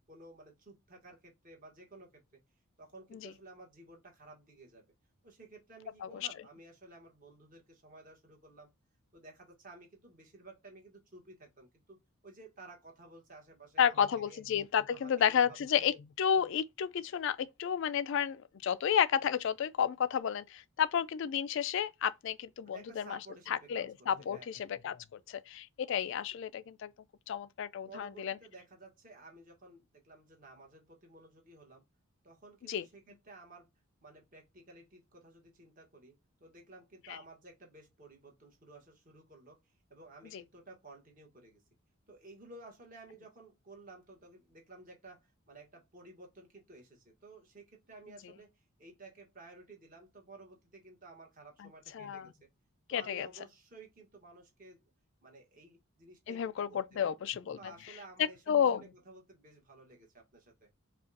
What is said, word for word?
কোনো মানে চুপ থাকার ক্ষেত্রে বা যেকোনো ক্ষেত্রে, তখন কিন্তু জি। আসলে আমার জীবনটা খারাপ দিকে যাবে। তো সেক্ষেত্রে আমি তা কি তো করলাম? অবশ্যই। আমি আসলে আমার বন্ধুদেরকে সময় দেওয়া শুরু করলাম। তো দেখা যাচ্ছে আমি কিন্তু বেশিরভাগ টাইমে কিন্তু চুপই থাকতাম। কিন্তু ওই যে তারা কথা বলছে আশেপাশে তার কথা আমাকে বলছি নিয়ে, জি। তাতে কিন্তু আমাকে দেখা নিয়ে যাচ্ছে যে ভাবছে। একটু, একটু কিছু না একটু মানে ধরেন যতই একা থাকা, যতই কম কথা বলেন, তারপরেও কিন্তু দিন শেষে আপনি কিন্তু একটা বন্ধুদের মাঝে সাপোর্ট হিসেবে থাকলে কাজ করে। সাপোর্ট হ্যাঁ, হ্যাঁ, হিসেবে কাজ হ্যাঁ। করছে। এটাই আসলে এটা কিন্তু একদম খুব চমৎকার একটা উদাহরণ দিলেন। পরবর্তীতে দেখা যাচ্ছে আমি যখন দেখলাম যে নামাজের প্রতি মনোযোগী হলাম, তখন জি, কিন্তু সেক্ষেত্রে আমার মানে প্র্যাকটিক্যালিটির কথা যদি চিন্তা করি, তো দেখলাম কিন্তু হ্যাঁ, আমার যে একটা বেশ পরিবর্তন শুরু আসা শুরু করলো এবং আমি জি, কিন্তু ওটা কন্টিনিউ করে গেছি। তো এইগুলো আসলে আমি যখন করলাম তো তখন দেখলাম যে একটা মানে একটা পরিবর্তন কিন্তু এসেছে। তো সেক্ষেত্রে আমি জি। আসলে এইটাকে প্রায়োরিটি দিলাম। তো পরবর্তীতে কিন্তু আমার খারাপ সময়টা আচ্ছা, কেটে গেছে। তো কেটে আমি গেছে। অবশ্যই কিন্তু মানুষকে মানে এই জিনিসটাই এভাবে কিন্তু করে করতে বলতে হবে। অবশ্যই তো বলবেন। আসলে আমার যাক তো এসব বিষয় নিয়ে কথা বলতে বেশ ভালো লেগেছে আপনার সাথে।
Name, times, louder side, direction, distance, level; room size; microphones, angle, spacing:
voice 1, 0.1-2.4 2.8-4.8 5.2-8.7 9.1-12.0 12.2-14.4 14.9-15.9 22.6-24.6 27.9-31.8 32.2-33.7 34.0-39.6 39.9-41.6 42.1-52.5 52.9-54.8 55.2-57.3 57.6-60.7, right 2 dB, 40° right, 1.5 m, -54 dB
voice 2, 13.8-23.2 23.5-26.9 27.3-28.4 32.6-32.8 37.1-37.2 40.3-40.4 51.6-51.7 51.9-52.3 52.9-53.3 56.3-57.6 58.2-58.8, left 8 dB, 60° left, 0.3 m, -31 dB
5.0 x 2.3 x 2.5 m
head